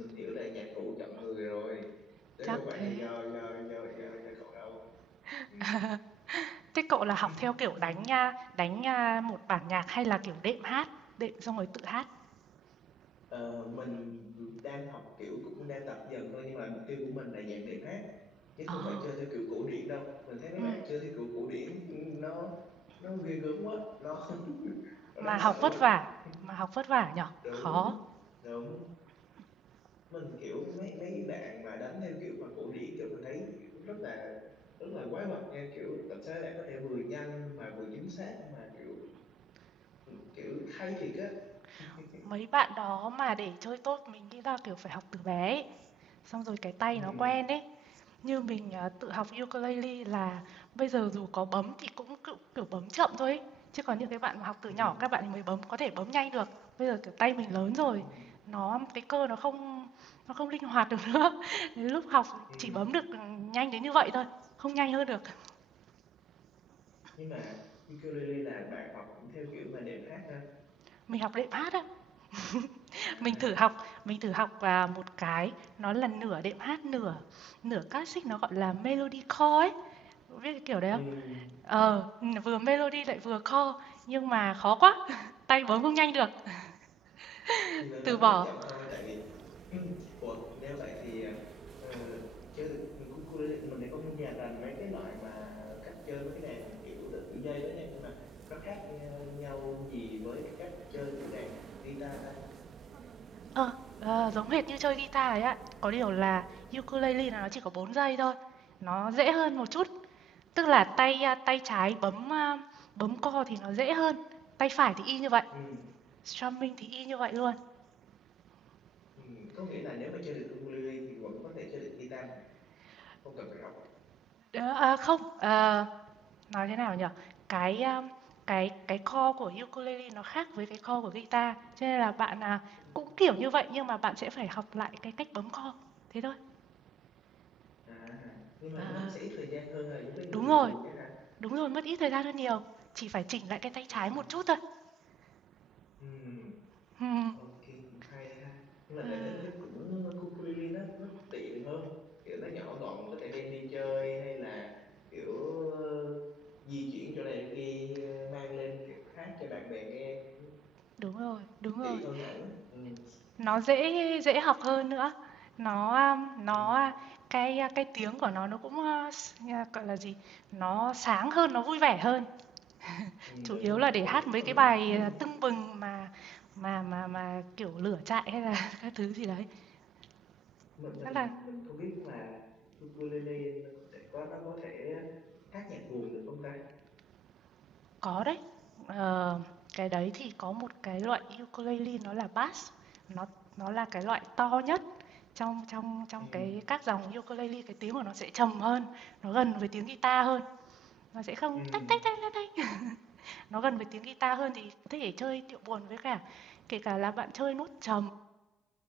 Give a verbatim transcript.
Mình hiểu là nhạc cụ chọn người rồi, chứ Chắc không phải là thế. do do do do do cậu đâu. Ừm. À, thế cậu là học theo kiểu đánh nha, đánh à, một bản nhạc hay là kiểu đệm hát, đệm xong rồi tự hát? Ờ, mình đang học, kiểu, cũng đang tập dần thôi nhưng mà mục tiêu của mình là dạng đệm hát, chứ Ờ, không phải chơi theo kiểu cổ điển đâu. Mình thấy mấy bạn ừm, chơi theo kiểu cổ điển, ưm, nó nó ghê gớm quá, nó nó đáng mà học sợ vất quá. vả, mà học vất vả nhở, khó. Đúng, đúng. Mình, kiểu, mấy mấy bạn mà đánh theo kiểu mà cổ điển, kiểu, mình thấy, kiểu, rất là rất là quái vật nha, kiểu, làm sao mấy bạn có thể vừa nhanh mà vừa chính xác mà, kiểu, ừm, kiểu, hay thiệt á. Mấy bạn đó mà để chơi tốt mình nghĩ là kiểu phải học từ bé ấy. Xong rồi cái tay nó Ừm, quen ấy. Như mình à, tự học ukulele là bây giờ dù có bấm thì cũng kiểu, kiểu bấm chậm thôi ấy. Chứ còn những cái bạn mà học từ nhỏ ừm, các bạn mới bấm có thể bấm nhanh được. Bây giờ kiểu tay mình lớn rồi, ừm, nó cái cơ nó không nó không linh hoạt được nữa. Đến lúc học chỉ bấm ừm. được nhanh đến như vậy thôi, không nhanh hơn được. Nhưng mà ukulele là bạn học cũng theo kiểu mà đệm hát ha? Mình học đệm hát á. Mình thử À, học, mình thử học à, một cái nó là nửa đệm hát nửa nửa classic nó gọi là melody core ấy. Biết cái kiểu đấy không? ừm, Ờ, vừa melody lại vừa core nhưng mà khó quá. Tay bấm không nhanh được. thì lên Từ đó chơi bỏ. chậm thôi tại vì ủa, nếu vậy thì, ờ, ờ, chơi được ukulele mình thì không nhà rành mấy cái loại mà cách chơi mấy cái đàn, kiểu, đệm kiểu dây đó nha, nhưng mà nó khác, ơ, nhau gì với cái cách chơi của đàn guitar ta? Ờ, ờ, giống hệt như chơi guitar ấy ạ. Có điều là ukulele là nó chỉ có bốn giây thôi. Nó dễ hơn một chút. Tức là tay à, tay trái bấm à, bấm co thì nó dễ hơn. Tay phải thì y như vậy. Ừm, Strumming thì y như vậy luôn. ừm, có nghĩa là nếu mà chơi được ukulele thì vẫn có thể chơi được guitar mà, không cần phải học. Ờ, à, không, ờ, nói thế nào nhỉ? Cái um, cái cái core của ukulele nó khác với cái core của guitar, cho nên là bạn à, cũng kiểu như vậy nhưng mà bạn sẽ phải học lại cái cách bấm core. Thế thôi. À, nhưng mà nó Ờ, sẽ ít thời gian hơn là những cái người đúng bình rồi, thường chứ hả? đúng rồi, mất ít thời gian hơn nhiều. Chỉ phải chỉnh lại cái tay trái một chút thôi. Ừm. Ừm, OK, cũng hay ha. Nhưng mà ờ, tại mình thấy cũng ukulele nó nó tiện hơn, kiểu nó nhỏ gọn có thể đem đi chơi hay là kiểu ờ, di chuyển chỗ này chỗ kia ờ, mang lên kiểu hát cho bạn bè nghe cũng đúng rồi, đúng rồi. tiện hơn hẳn. Ừ. Nó dễ dễ học hơn nữa. Nó um, Ừ. nó à, cái à, cái tiếng của nó nó cũng à, s- gọi là gì? Nó sáng hơn, nó vui vẻ hơn. Ừ, Chủ đúng yếu là để hát đúng mấy cái mình bài à, tưng bừng mà mà mà mà kiểu lửa trại hay là các thứ gì đấy. mình Rất là mình mình không biết là ukulele nó có thể có nó có thể hát nhạc buồn được không ta? có đấy. Ờ, cái đấy thì có một cái loại ukulele nó là bass. Nó nó là cái loại to nhất trong trong trong Ừ. cái các dòng ukulele, cái tiếng của nó sẽ trầm hơn, nó gần với tiếng guitar hơn. Nó sẽ không tách Ừ. tách tách tách tách. Nó gần với tiếng guitar hơn thì có thể chơi điệu buồn với cả kể cả là bạn chơi nốt trầm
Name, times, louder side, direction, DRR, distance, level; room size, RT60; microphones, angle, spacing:
voice 1, 0.0-1.9 2.4-4.8 5.5-5.9 7.2-7.4 7.7-7.9 13.3-18.0 18.6-22.5 23.0-25.8 27.4-27.9 28.4-28.8 30.1-34.4 34.8-39.1 40.1-41.4 41.8-41.9 46.9-47.4 54.7-55.0 58.0-58.2 62.5-62.9 67.2-67.6 67.9-70.4 73.0-73.6 80.9-81.5 87.8-89.2 89.7-91.4 91.8-102.3 115.5-115.8 119.2-122.4 123.2-123.7 137.9-141.1 143.9-144.3 146.0-146.6 147.3-148.6 148.9-151.9 152.2-154.8 155.1-156.2 156.6-160.5 161.8-163.2 166.5-166.9 173.3-174.1 174.4-174.6 174.9-175.1 180.8-182.4 182.8-183.7 184.1-185.1 185.5-186.6 196.2-196.5 201.5-201.9, left 3 dB, 80° left, 0 dB, 6.1 m, -42 dB
voice 2, 2.5-3.1 5.3-6.0 6.3-10.9 11.2-12.0 18.7-19.0 20.6-20.8 25.2-26.1 26.4-27.3 27.6-27.9 41.7-41.9 42.2-45.6 46.3-47.6 48.2-50.4 50.8-53.4 53.7-56.4 56.8-58.0 58.5-59.9 60.3-64.3 64.6-65.3 71.1-71.9 72.3-75.5 75.8-79.7 80.3-81.0 81.7-83.7 84.1-86.7 87.2-88.5 91.9-92.0 103.6-103.7 104.0-105.5 105.8-106.4 106.7-108.3 108.8-109.9 110.6-112.6 113.0-114.2 114.6-115.4 116.3-117.6 124.5-125.9 126.5-127.1 127.5-128.1 128.5-131.5 131.8-132.6 132.9-135.7 136.2-136.4 138.8-139.2 140.3-140.7 141.4-142.6 143.0-144.6 147.0-147.3 149.0-149.4 161.0-162.0 163.4-165.1 165.6-166.9 167.3-172.3 172.8-179.4 181.0-181.3 188.0-188.4 188.9-189.4 189.7-192.7 193.1-193.3 193.6-194.8 195.4-200.4 201.1-203.0 203.2-208.1, right 10 dB, 75° right, 14 dB, 1.0 m, -31 dB
sound 1, 88.9-107.5, right 6 dB, 60° right, 2.3 m, -51 dB
23.0 x 16.0 x 9.7 m, 1.1 s
cardioid pair, 90°, 0 cm